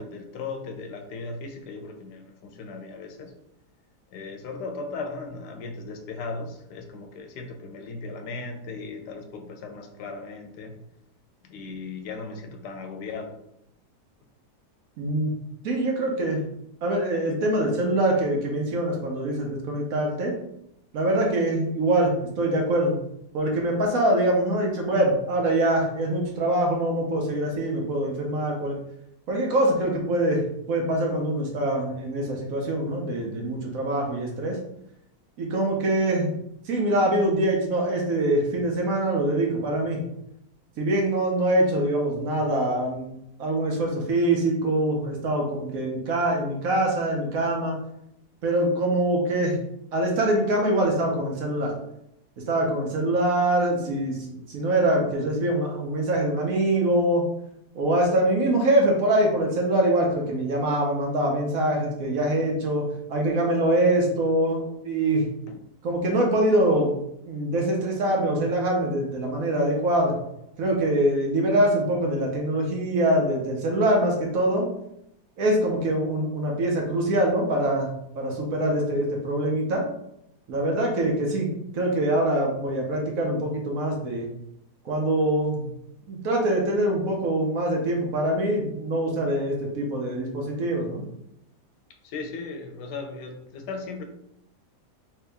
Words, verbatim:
del trote, de la actividad física, yo creo que me, me funciona bien a veces. Eh, sobre todo trotar, ¿no? En ambientes despejados, es como que siento que me limpia la mente y tal vez puedo pensar más claramente y ya no me siento tan agobiado. Mm, Sí, yo creo que, a ver, eh, el tema del celular que, que mencionas cuando dices desconectarte, la verdad que igual estoy de acuerdo, porque me pasaba, digamos, no he dicho, bueno, ahora ya es mucho trabajo, no, no puedo seguir así, me puedo enfermar, cual- cualquier cosa creo que puede, puede pasar cuando uno está en esa situación, ¿no? De, de mucho trabajo y estrés. Y como que, sí, mira, ha habido un día, he dicho, no, este fin de semana lo dedico para mí. Si bien no, no he hecho, digamos, nada, algún esfuerzo físico, he estado como que en, ca- en mi casa, en mi cama, pero como que al estar en mi cama igual estaba con el celular. Estaba con el celular, si, si no era que recibía un, un mensaje de un amigo, o hasta mi mismo jefe por ahí, por el celular igual, creo que me llamaba, me mandaba mensajes que ya he hecho, agrégamelo esto, y como que no he podido desestresarme o relajarme de, de la manera adecuada. Creo que liberarse un poco de la tecnología, de- del celular más que todo, es como que un- una pieza crucial, ¿no? Para, para superar este, este problemita. La verdad que, que sí, creo que ahora voy a practicar un poquito más de cuando trate de tener un poco más de tiempo para mí, no usar este tipo de dispositivos, ¿no? Sí, sí, o sea, el estar siempre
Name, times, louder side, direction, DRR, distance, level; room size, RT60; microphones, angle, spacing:
voice 1, 0.0-3.3 4.1-10.8 11.5-13.4 65.5-65.6 92.0-94.0, left 3 dB, 85° left, 5 dB, 1.2 m, -37 dB
voice 2, 15.0-15.3 15.6-16.4 16.8-20.4 20.9-22.9 23.3-28.8 29.3-34.6 35.4-36.3 36.6-40.0 40.8-43.1 43.4-47.7 48.4-49.6 49.9-51.7 52.5-57.2 57.7-65.3 65.8-70.1 70.6-74.7 75.4-77.9 78.1-79.9 80.5-81.5 81.7-84.3 84.8-85.7 86.1-91.0, right 1 dB, 60° right, 0 dB, 1.1 m, -24 dB
3.5 x 2.9 x 3.4 m, 0.80 s
omnidirectional pair, 1.8 m